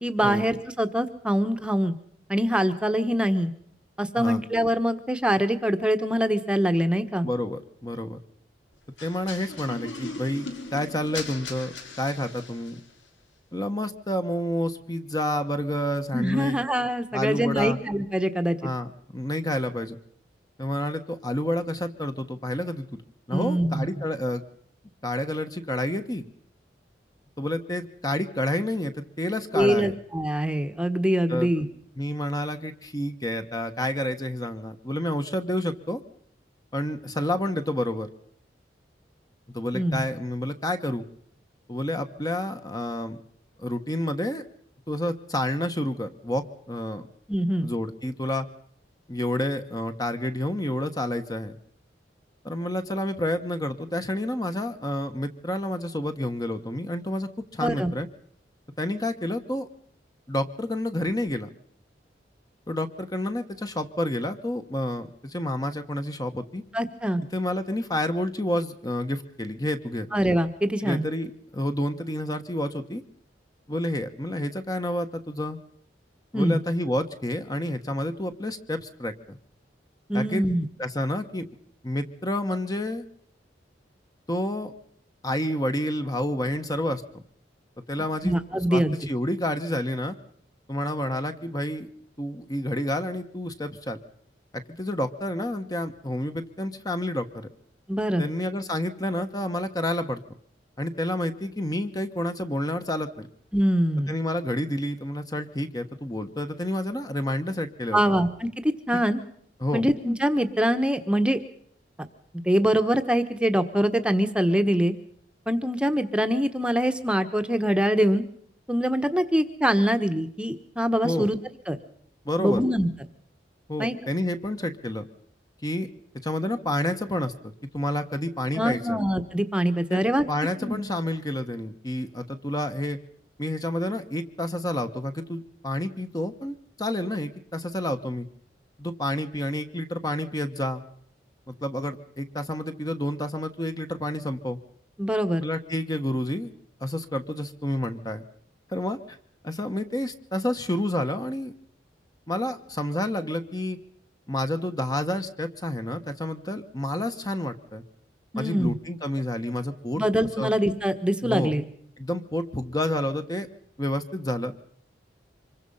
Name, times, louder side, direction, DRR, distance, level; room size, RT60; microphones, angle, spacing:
voice 1, 0.0-1.9 2.3-3.5 4.0-7.3 16.1-18.6 23.3-23.9 29.5-31.7 39.7-40.1 47.3-47.7 57.6-57.9 66.7-67.2 70.1-71.1 76.3-76.6 80.1-80.7 88.2-89.0 97.9-98.3 103.5-104.1 107.9-109.2 109.7-111.4 112.3-114.9 115.5-118.2 118.7-121.4 121.7-121.8 122.4-122.9 123.8-124.0 128.5-130.2 130.6-130.8 145.0-145.4 158.3-158.8 160.0-161.6, equal, 5° right, 8 dB, 1.2 m, -24 dB
voice 2, 7.2-8.2 9.0-10.5 10.7-12.8 13.5-16.6 17.1-17.8 18.6-20.0 20.6-23.0 23.3-24.4 25.0-26.2 27.4-29.9 31.3-31.5 32.0-36.0 36.7-38.1 39.5-41.0 41.7-43.2 43.6-44.4 44.9-47.1 47.6-48.5 49.1-51.5 52.4-58.1 58.8-59.7 60.3-61.5 62.7-66.6 67.3-70.1 70.8-73.0 73.7-75.6 76.3-79.4 80.1-80.5 80.8-81.5 81.8-83.0 84.3-84.7 85.2-87.2 87.9-90.1 90.7-91.9 92.2-94.0 94.5-97.5 98.2-100.2 100.8-103.3 104.1-108.0 108.9-109.0 109.6-109.8 121.0-121.3 122.2-122.6 123.7-125.0 125.6-125.9 126.2-129.0 129.9-130.0 130.3-133.0 133.4-138.3 138.8-140.8 141.5-144.6 145.4-146.5 146.8-148.2 148.7-149.2 149.4-151.5 152.3-153.8 154.3-157.8 158.4-160.0 160.4-160.5 161.2-161.5 162.0-163.5 163.8-164.6, left 1 dB, 20° left, 8 dB, 1.3 m, -29 dB
sound 1, 9.0-12.9, left 3 dB, 85° left, 3.3 m, -38 dB
26.0 x 22.5 x 5.6 m, 0.65 s
head